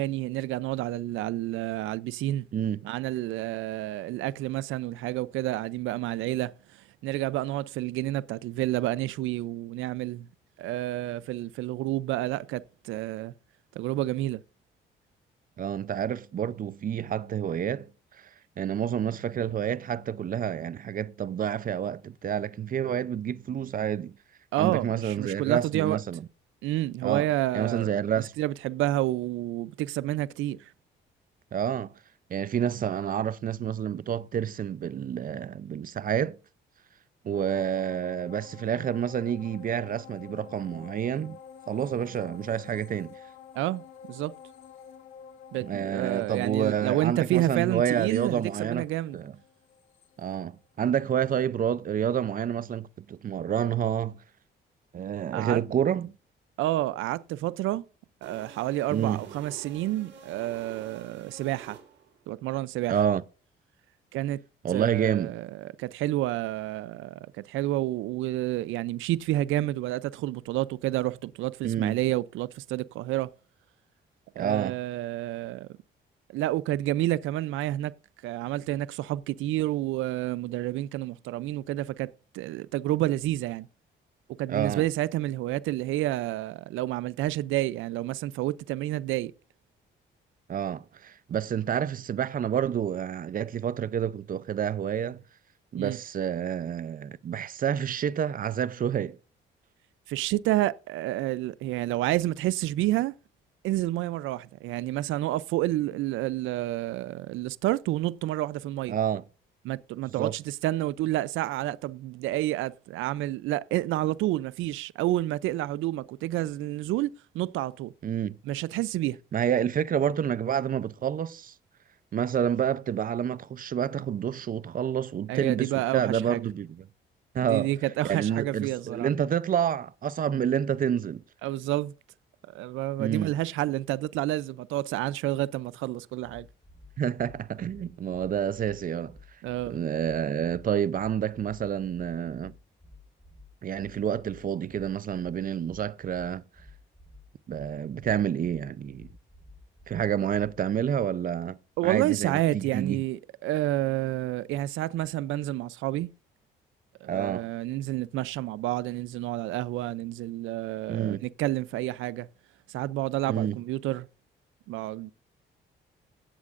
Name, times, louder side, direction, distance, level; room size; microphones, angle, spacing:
voice 1, 0.0-2.4 2.8-6.5 7.0-10.3 10.6-13.3 13.8-14.4 24.5-26.0 26.6-27.9 28.2-30.7 43.5-44.3 45.5-49.2 55.3-55.6 56.6-57.8 58.2-61.8 62.3-63.0 64.1-64.4 64.7-73.3 74.4-75.7 76.3-77.9 78.2-83.7 84.4-89.3 95.7-96.0 100.1-103.1 103.6-109.0 109.6-117.9 118.4-119.2 125.3-126.5 127.4-129.1 131.4-131.9 132.5-136.5 139.4-139.8 151.8-156.1 157.0-162.3 162.7-164.1 164.7-165.1, right 15 dB, 90° right, 0.5 m, -29 dB
voice 2, 15.6-17.9 18.2-18.3 18.6-24.1 24.6-26.3 27.0-27.3 27.5-28.3 31.5-31.9 32.3-36.4 37.2-41.4 41.7-43.1 45.6-48.8 49.1-49.3 50.2-54.2 54.9-56.1 58.9-59.2 62.9-63.2 64.6-65.3 71.6-72.0 74.4-74.8 84.5-84.8 90.5-95.2 95.7-99.2 108.9-109.2 110.2-110.4 118.0-118.3 119.3-121.5 122.1-126.8 127.3-127.7 128.0-131.2 133.0-133.3 137.0-139.2 139.7-142.5 143.6-146.4 147.5-149.1 149.9-151.6 151.8-153.0 157.1-157.4 160.9-161.2 163.3-163.6, right 9 dB, 45° right, 0.5 m, -28 dB
sound 1, 37.3-51.0 51.4-51.5, left 7 dB, 85° left, 1.8 m, -49 dB
sound 2, 58.2-62.3, right 6 dB, 65° right, 3.6 m, -48 dB
sound 3, 136.2-150.7, left 2 dB, 5° left, 5.4 m, -52 dB
16.0 x 8.3 x 2.5 m
cardioid pair, 90°, 20 cm